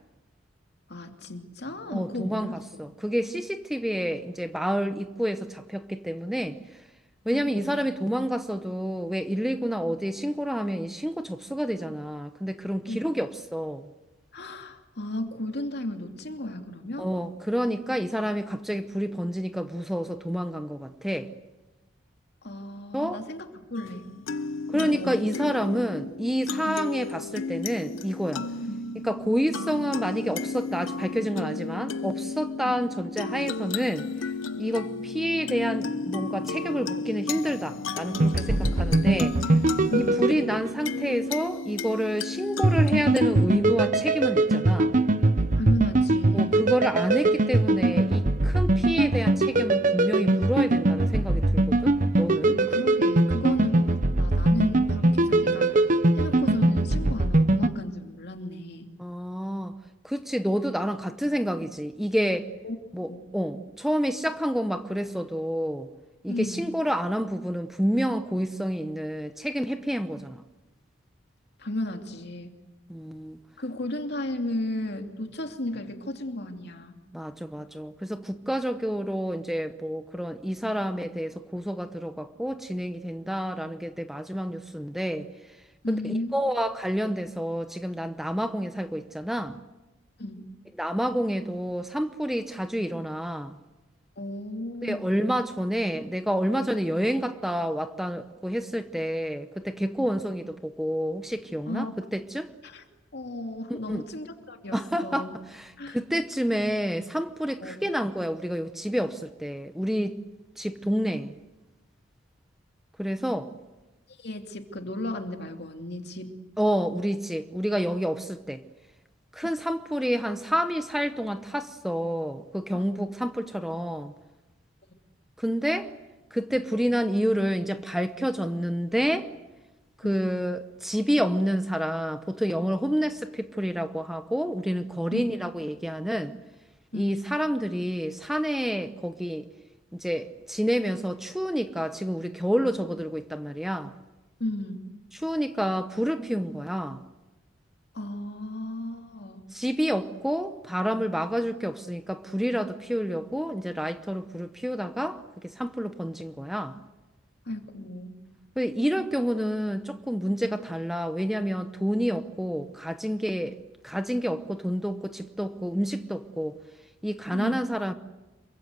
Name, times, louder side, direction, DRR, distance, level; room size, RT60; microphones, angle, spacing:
voice 1, 0.9-2.5 7.3-7.8 12.9-13.0 14.3-17.1 22.4-24.1 24.7-25.2 26.6-26.8 28.7-28.8 32.6-32.7 39.9-40.4 45.5-46.6 52.5-55.8 56.1-58.9 62.6-62.8 63.1-63.2 66.3-66.7 71.6-72.5 73.6-77.0 85.8-86.4 90.2-90.4 94.2-95.1 101.7-101.9 102.6-102.8 103.1-105.3 105.8-106.0 107.6-107.8 114.2-116.4 122.7-122.8 130.0-130.2 135.1-135.3 136.9-137.2 144.4-144.8 147.9-149.5 157.5-158.1 167.3-167.6, left 1 dB, 55° left, 4 dB, 2.7 m, -34 dB
voice 2, 1.9-2.5 2.8-6.8 7.2-13.9 17.0-21.3 22.9-23.2 24.7-28.4 29.0-34.1 34.6-39.6 39.9-44.9 46.3-52.6 59.0-59.7 60.0-62.5 62.9-65.9 66.2-70.4 72.9-73.4 77.1-85.3 85.9-89.6 90.8-93.6 94.8-102.5 103.7-104.0 104.7-110.2 110.6-111.3 113.0-113.5 116.6-118.6 119.3-124.1 125.4-125.9 126.3-129.3 130.0-136.3 136.9-139.5 139.9-143.9 145.1-147.0 149.5-156.8 158.6-163.6 163.8-166.6 167.0-167.9, equal, ahead, 8 dB, 0.9 m, -29 dB
sound 1, 23.8-43.5, left 4 dB, 90° left, 1.0 m, -34 dB
sound 2, 38.1-41.1 42.6-57.7, right 2 dB, 40° right, 0.9 m, -22 dB
27.5 x 23.5 x 8.1 m, 1.1 s
head